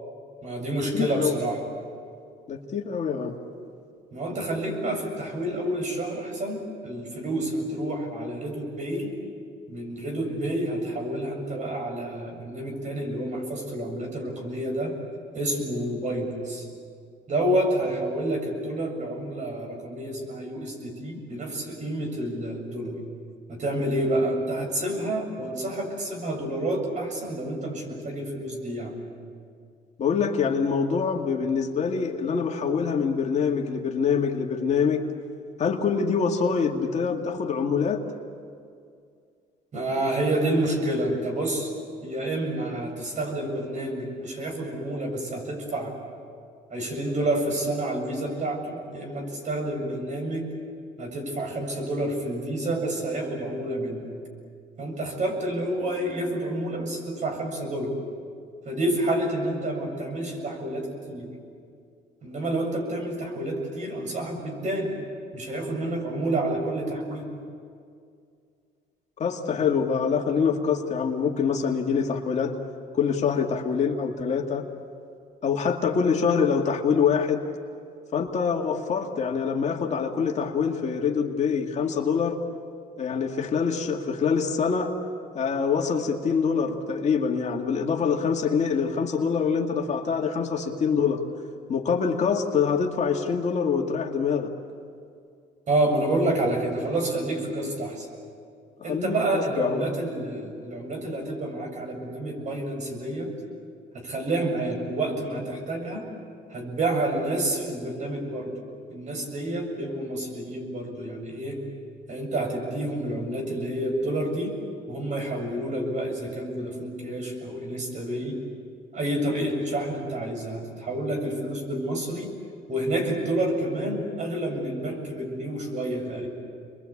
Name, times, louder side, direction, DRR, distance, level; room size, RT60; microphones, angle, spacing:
voice 1, 0.4-1.6 4.1-9.1 9.7-15.0 15.3-16.7 17.3-23.0 23.5-29.0 39.7-41.7 42.0-45.9 46.7-50.5 51.0-54.1 54.8-57.9 58.7-61.3 62.2-65.0 65.3-67.3 95.7-98.1 98.8-103.3 103.9-106.1 106.5-108.5 108.9-111.6 112.1-114.6 114.9-118.4 118.9-122.3 122.7-126.3, right 1 dB, 45° right, 3 dB, 7.6 m, -29 dB
voice 2, 0.9-1.4 2.5-3.4 30.0-35.0 35.6-38.0 69.2-72.5 72.9-74.6 75.4-77.4 78.1-82.4 83.0-85.0 85.3-91.2 91.7-94.5 98.9-99.8, left 6 dB, 40° left, 1 dB, 2.3 m, -25 dB
29.5 x 22.5 x 8.6 m, 2.3 s
cardioid pair, 110°, 17 cm